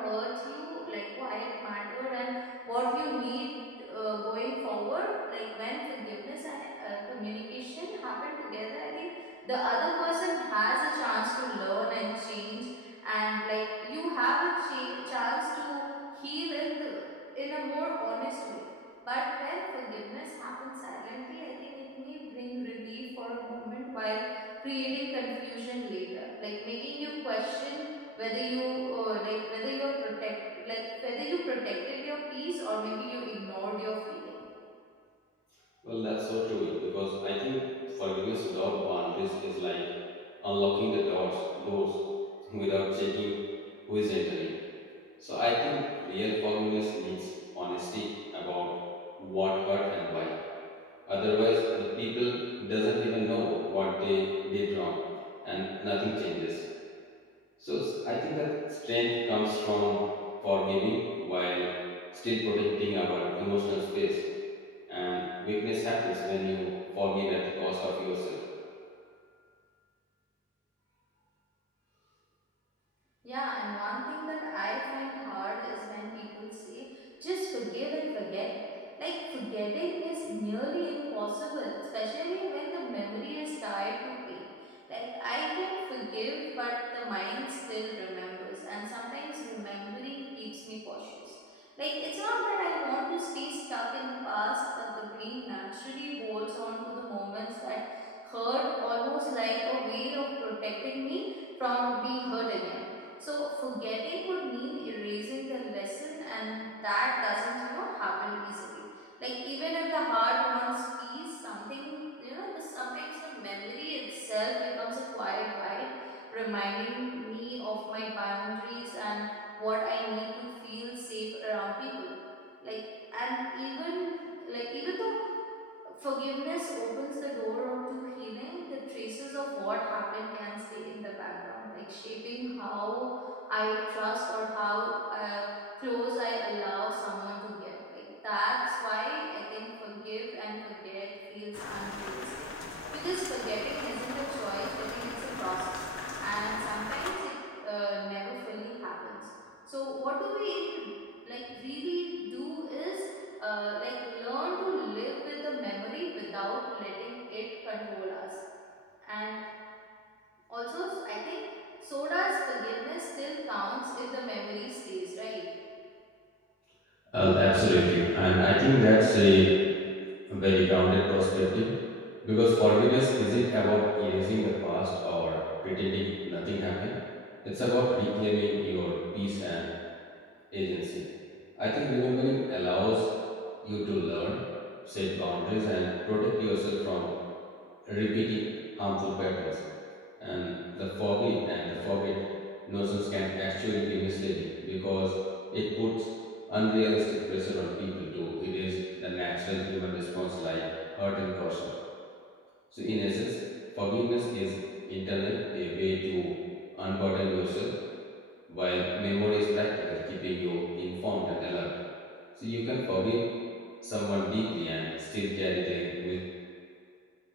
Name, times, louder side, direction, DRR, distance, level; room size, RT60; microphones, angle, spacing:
voice 1, 0.0-3.5 3.8-15.8 16.1-17.1 17.4-18.7 19.0-27.8 28.2-34.3 73.2-78.5 79.0-102.9 103.2-119.2 119.6-122.1 122.6-122.8 123.1-125.3 125.8-135.5 135.8-145.8 146.2-149.3 149.7-150.9 151.2-158.3 159.0-159.4 160.5-161.4 161.8-165.5, right 1 dB, 10° right, -7 dB, 0.7 m, -35 dB
voice 2, 35.8-37.7 38.0-39.8 40.4-42.0 42.5-43.4 43.9-44.5 45.2-47.3 47.5-48.7 49.2-50.4 51.1-55.0 55.4-56.6 57.6-60.0 60.4-61.7 62.2-64.2 64.9-68.4 167.1-169.5 170.3-171.7 172.2-176.9 177.4-179.7 180.5-181.0 181.6-183.1 183.6-184.4 184.8-187.1 187.8-188.4 188.7-189.6 190.2-192.2 192.7-195.1 195.5-196.1 196.5-200.6 200.9-201.7 202.7-203.4 203.7-204.5 204.9-206.3 206.7-207.7 208.5-211.7 212.4-213.2 213.8-216.1, left 1 dB, 55° left, -16 dB, 1.1 m, -29 dB
sound 1, 141.5-147.1, left 3 dB, 70° left, 0.3 m, -39 dB
4.1 x 2.1 x 3.2 m, 2.3 s
head